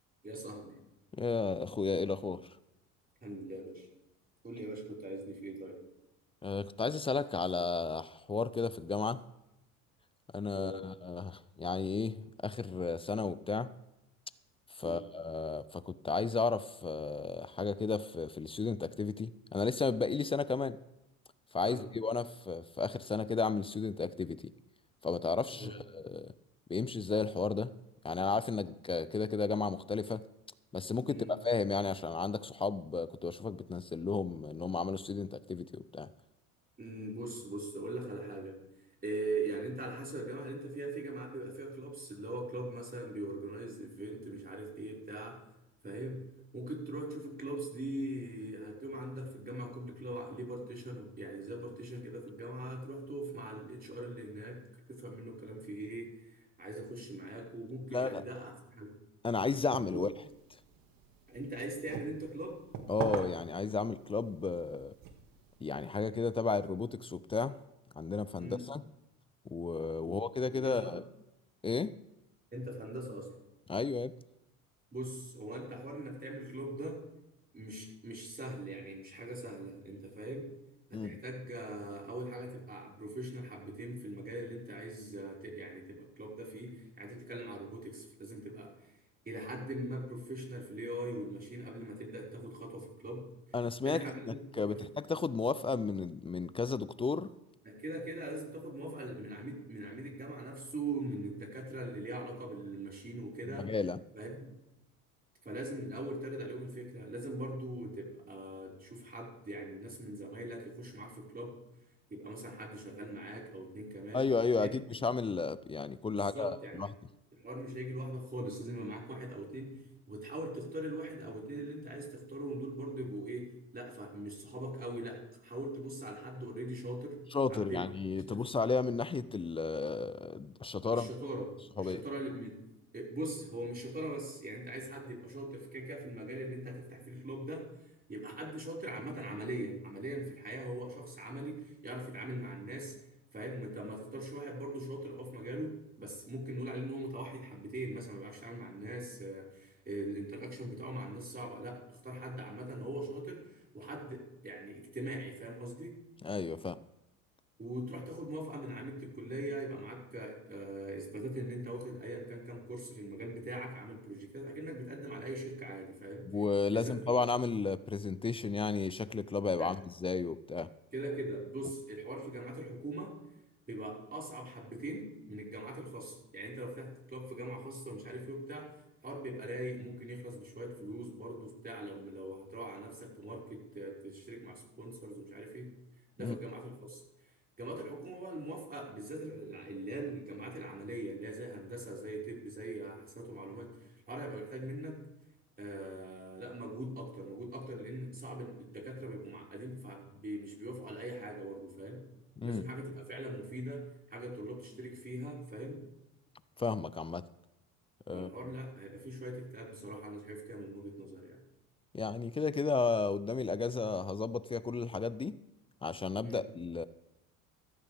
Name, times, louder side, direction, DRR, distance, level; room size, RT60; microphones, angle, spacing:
voice 1, 0.2-0.8 3.2-3.9 4.4-5.8 10.5-10.9 14.8-15.0 21.6-21.8 25.5-25.8 31.1-31.3 36.8-38.6 39.0-45.4 45.8-46.2 46.5-54.6 54.9-59.0 59.9-60.0 61.3-62.6 68.4-68.7 70.0-70.2 70.5-71.0 72.5-73.4 74.9-77.1 77.5-80.5 80.9-88.9 89.3-93.3 93.8-94.9 97.6-103.7 104.1-104.5 105.4-111.6 112.1-114.3 114.6-114.8 116.1-116.9 117.3-127.2 127.5-127.9 128.3-128.4 130.8-132.6 132.9-137.7 138.1-143.0 143.3-156.0 157.6-166.3 166.7-166.9 169.6-169.7 170.9-173.1 173.7-178.7 179.0-185.7 186.2-187.0 187.6-195.0 195.6-202.1 202.4-205.8 208.1-211.4 216.2-216.4, right 1 dB, 20° right, -2 dB, 5.3 m, -41 dB
voice 2, 1.1-2.5 6.4-9.2 10.3-13.7 14.7-20.8 21.5-24.4 25.0-26.3 26.7-27.7 28.0-30.2 30.7-36.1 57.9-58.2 59.2-60.1 62.9-64.9 65.6-67.6 68.0-68.8 69.5-71.0 71.6-71.9 73.7-74.1 80.9-81.2 93.5-97.3 103.6-104.0 114.1-116.9 127.3-131.1 131.8-132.0 156.2-156.8 166.2-170.7 186.2-186.4 202.4-202.6 206.6-207.2 208.1-208.3 211.9-215.4 215.8-216.9, left 4 dB, 15° left, 17 dB, 0.4 m, -33 dB
sound 1, 59.5-66.0, right 7 dB, 50° right, 2.0 m, -44 dB
14.5 x 14.0 x 3.5 m, 0.91 s
hypercardioid pair, 75°, 43 cm